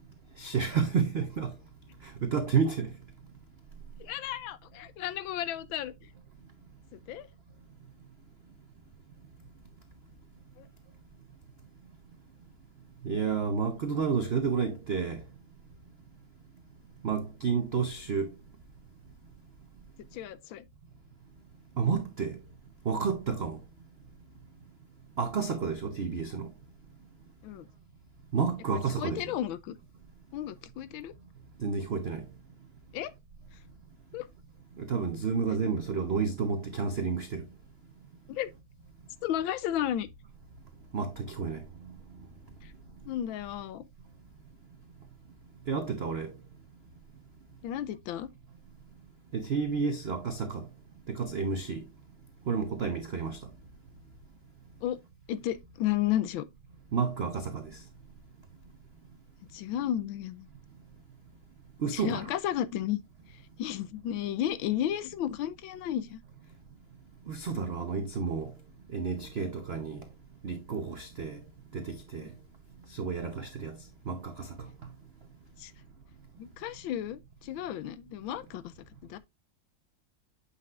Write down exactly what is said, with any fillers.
知らねえな。歌ってみて。知らないよ。なんでここで歌う。つって。いやー、マクドナルドしか出てこないって。マッキントッシュ。違う、それ。あ、待って、分かったかも。赤坂でしょ、 ティービーエス の。うん。マック赤坂でしょ。聞こえてる？音楽音楽聞こえてる？全然聞こえてない。え？多分ズームが全部それをノイズと思ってキャンセリングしてる。ちょっと流してたのに全く聞こえない。なんだよ。え、合ってた俺。え、なんて言った？え、ティービーエス 赤坂でかつ エムシー。これも答え見つかりました。お、えって、な、なんでしょう。マック赤坂です。違うんだけど。嘘だ。赤坂ってに、ね、イギイギリスも関係ないじゃん。嘘だろ。あのいつも エヌエイチケー とかに立候補して出てきてすごいやらかしてるやつ。マック赤坂。歌手違うよね。でもマック赤坂ってだ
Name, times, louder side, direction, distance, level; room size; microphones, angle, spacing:
voice 1, 0.4-1.6 2.0-2.9 13.0-15.2 17.0-18.3 21.8-22.4 22.8-23.6 25.2-26.5 28.3-29.2 31.6-32.2 34.8-37.4 40.9-41.7 45.7-46.3 49.3-50.7 51.1-51.8 52.5-53.4 56.9-57.8 61.8-62.3 67.3-68.5 68.9-70.0 70.4-71.4 71.7-72.3 72.9-73.8 74.1-74.6, right 5 dB, 80° right, 0.5 m, -30 dB
voice 2, 4.0-5.9 7.1-7.3 10.6-10.7 20.1-20.6 27.4-27.7 28.7-29.8 30.3-31.1 32.9-33.1 34.1-34.3 38.3-38.5 39.2-40.1 42.6-42.7 43.1-43.8 47.6-48.3 54.8-55.0 55.3-56.5 59.5-60.5 61.9-63.0 63.6-66.2 75.6-75.7 76.4-78.7 79.1-79.2, left 11 dB, 80° left, 1.3 m, -33 dB
8.2 x 5.8 x 2.4 m
omnidirectional pair, 2.3 m